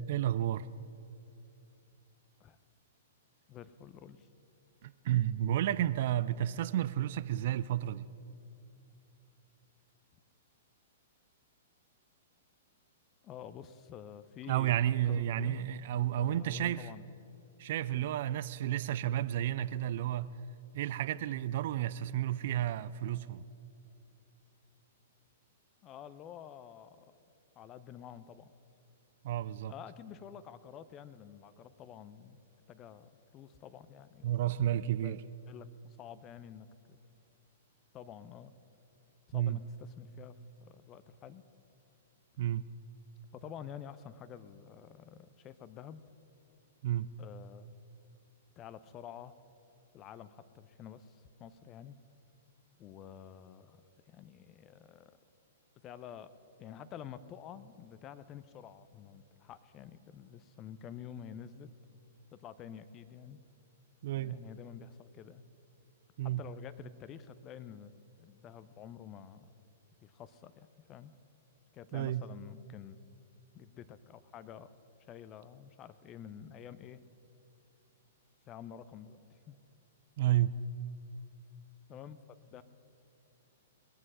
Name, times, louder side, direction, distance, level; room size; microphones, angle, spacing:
voice 1, 0.1-0.7 4.8-8.1 14.5-16.9 17.6-20.3 20.7-23.4 29.2-29.7 34.2-35.2 39.3-39.6 42.4-42.7 46.8-47.1 64.0-64.4 66.2-66.4 71.9-72.2 80.2-80.5, right 12 dB, 50° right, 0.4 m, -31 dB
voice 2, 3.5-4.3 13.2-15.6 16.2-17.3 17.9-18.1 25.8-27.1 27.6-28.5 29.7-32.4 32.7-34.3 35.0-35.2 35.5-37.0 37.9-38.5 39.3-40.4 40.6-41.4 43.3-46.0 47.2-47.7 48.6-49.3 49.9-52.0 52.8-55.1 55.8-56.3 56.6-61.7 62.3-63.4 64.2-65.4 66.2-67.9 68.2-69.5 70.0-71.1 71.7-73.0 73.5-74.7 75.1-77.0 78.5-79.6 81.9-82.2 82.5-82.6, left 9 dB, 30° left, 0.6 m, -49 dB
21.5 x 7.5 x 6.2 m
figure-of-eight pair, 110°, 0 cm